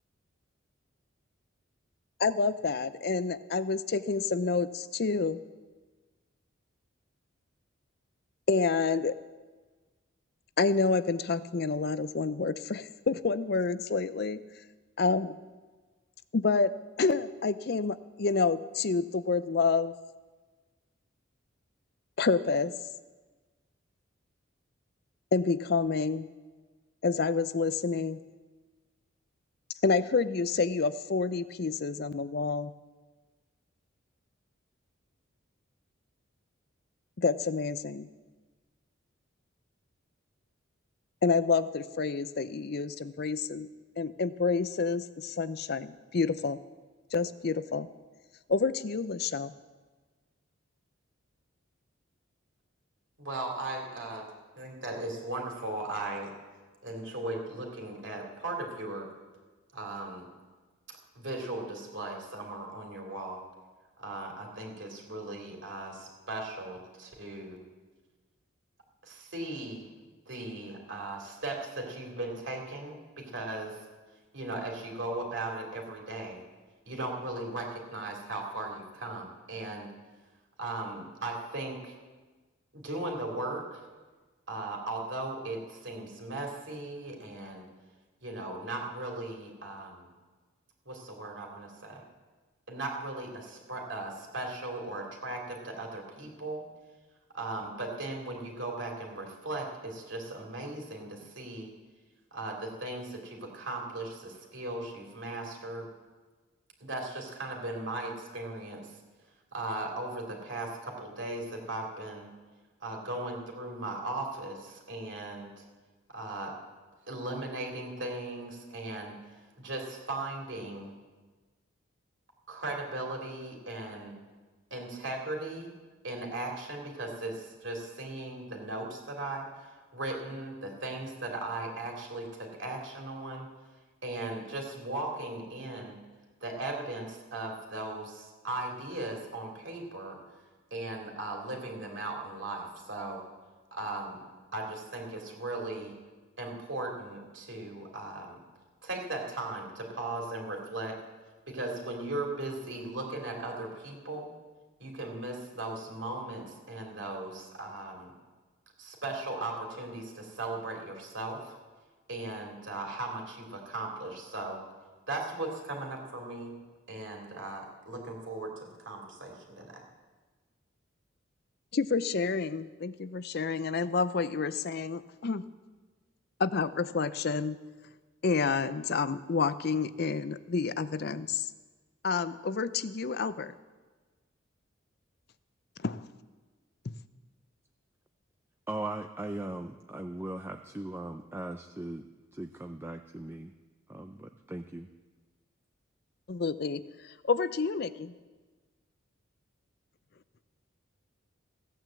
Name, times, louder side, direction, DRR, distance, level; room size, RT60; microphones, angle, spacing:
voice 1, 2.2-5.4 8.5-9.2 10.6-14.4 15.0-15.4 16.3-20.0 22.2-22.7 25.3-26.3 27.0-28.2 29.8-32.7 37.2-38.1 41.2-43.7 44.0-46.6 47.1-47.9 48.5-49.5 171.7-175.4 176.4-177.6 178.2-181.5 182.0-183.5 185.8-186.0 186.9-187.0 196.3-198.1, left 4 dB, 50° left, 15 dB, 0.5 m, -28 dB
voice 2, 53.2-54.3 54.5-56.3 56.8-59.1 59.7-60.3 61.1-63.4 64.0-67.6 69.0-69.9 70.3-73.8 74.3-76.4 76.9-79.9 80.6-81.9 82.7-83.8 84.5-87.6 88.2-90.1 90.9-92.0 92.7-96.6 97.3-101.7 102.3-105.9 106.8-109.0 109.5-112.3 112.8-115.6 116.1-116.5 117.1-119.2 119.6-120.9 122.5-124.2 124.7-125.7 126.0-133.5 134.0-136.0 136.4-140.2 140.7-143.2 143.7-144.2 144.5-145.9 146.4-148.4 148.8-150.9 151.5-154.3 154.8-158.1 158.8-161.6 162.1-164.6 165.1-166.5 166.9-169.8, right 2 dB, 65° right, 1 dB, 2.9 m, -37 dB
voice 3, 188.7-192.1 192.3-193.5 193.9-194.9, right 1 dB, 10° right, 6 dB, 0.4 m, -39 dB
16.0 x 9.0 x 7.6 m, 1.3 s
head